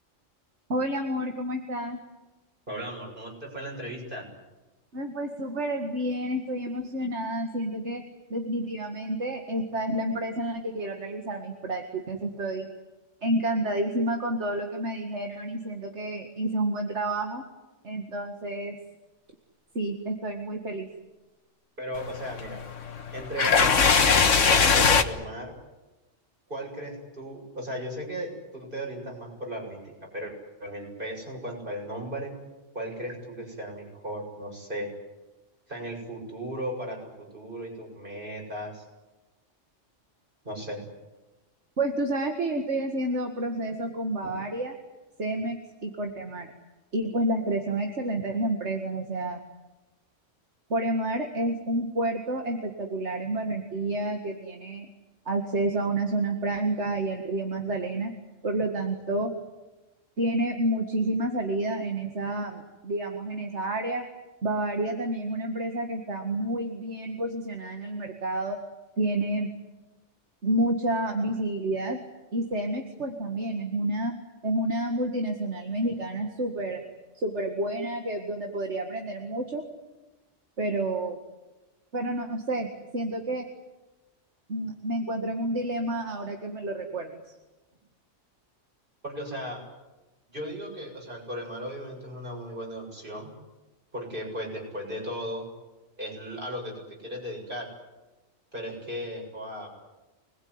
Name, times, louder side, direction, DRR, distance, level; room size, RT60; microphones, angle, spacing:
voice 1, 0.7-2.0 4.9-8.0 8.3-12.7 13.2-17.4 17.8-18.8 19.7-20.9 41.8-44.8 45.2-46.5 46.9-49.4 50.7-54.9 55.3-58.1 58.4-59.3 60.2-64.1 64.4-68.6 69.0-69.5 70.4-72.0 72.3-74.1 74.4-76.8 77.1-79.6 80.6-81.2 81.9-83.5 84.5-87.2, right 1 dB, 65° right, 3 dB, 2.4 m, -29 dB
voice 2, 2.7-4.2 21.8-22.6 23.1-24.2 24.8-25.6 26.5-30.3 30.6-32.3 32.7-34.9 35.7-38.8 40.4-40.8 89.0-89.6 90.3-93.3 93.9-95.5 96.0-97.7 98.5-99.7, equal, 45° right, 0 dB, 7.5 m, -36 dB
sound 1, 22.0-25.0, left 5 dB, 90° left, 1.8 m, -21 dB
26.0 x 21.0 x 9.7 m, 1.1 s
omnidirectional pair, 1.3 m